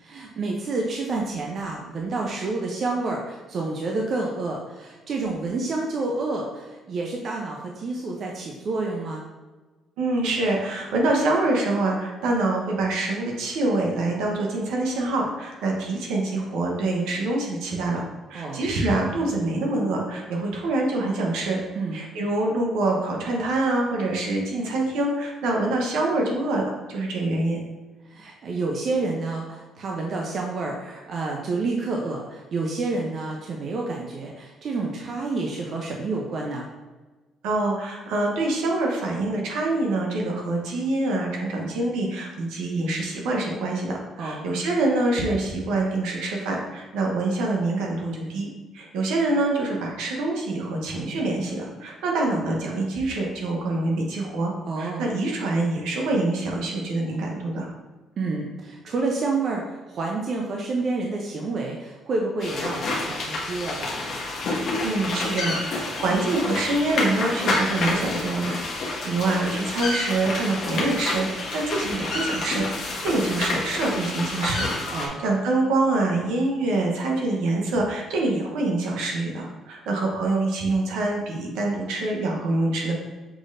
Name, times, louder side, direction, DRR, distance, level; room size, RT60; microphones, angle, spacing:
voice 1, 0.0-9.2 18.3-18.6 21.7-22.0 28.0-36.7 44.2-44.4 54.7-55.1 58.2-64.2 74.9-75.2, right 3 dB, 55° right, 0 dB, 0.6 m, -29 dB
voice 2, 10.0-21.6 21.9-27.6 37.4-57.7 64.8-74.7 75.0-82.9, right 2 dB, 80° right, -1 dB, 1.0 m, -25 dB
sound 1, 62.4-75.1, left 2 dB, 65° left, 1.0 m, -29 dB
6.0 x 3.2 x 2.6 m, 1.3 s
supercardioid pair, 65°, 0 cm